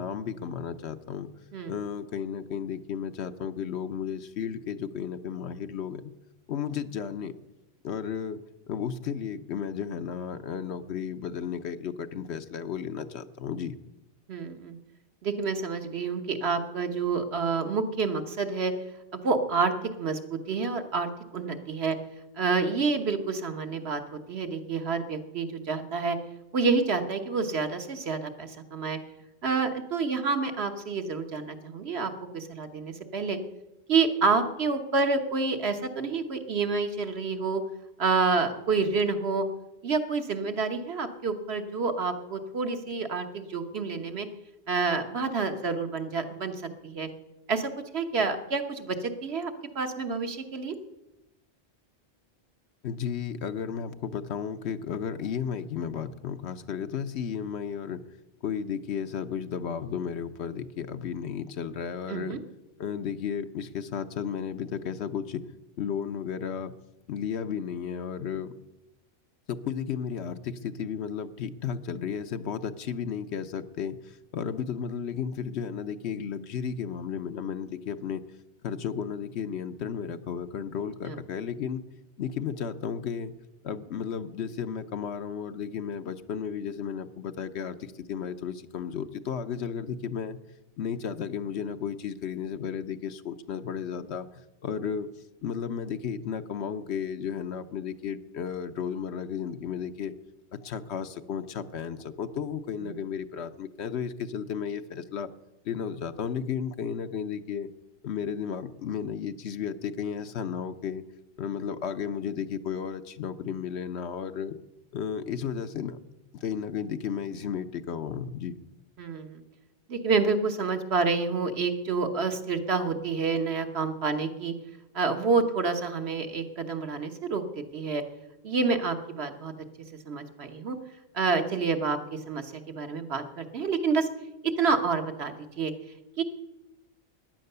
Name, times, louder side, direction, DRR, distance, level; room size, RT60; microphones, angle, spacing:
voice 1, 0.0-1.3 1.7-6.1 6.5-7.3 7.8-8.4 8.7-13.8 52.8-58.0 58.4-62.4 62.8-65.4 65.8-66.7 67.1-68.5 69.5-78.2 78.6-81.8 82.2-83.3 83.6-90.4 90.8-94.3 94.6-95.1 95.4-100.1 100.5-105.3 105.6-107.7 108.0-111.0 111.4-114.5 114.9-116.0 116.3-118.6, left 7 dB, 75° left, 10 dB, 1.1 m, -33 dB
voice 2, 14.3-14.8 15.2-18.7 19.1-22.0 22.4-26.2 26.5-29.0 29.4-33.4 33.9-37.6 38.0-39.4 39.8-44.3 44.7-46.5 46.8-47.1 47.5-50.7 62.1-62.4 81.1-81.2 102.9-103.0 119.0-119.4 119.9-124.5 124.9-128.0 128.4-129.5 130.0-130.8 131.1-134.1 134.6-135.7 136.2-136.3, right 4 dB, 70° right, 6 dB, 1.4 m, -28 dB
15.5 x 10.5 x 6.7 m, 0.98 s
omnidirectional pair, 1.1 m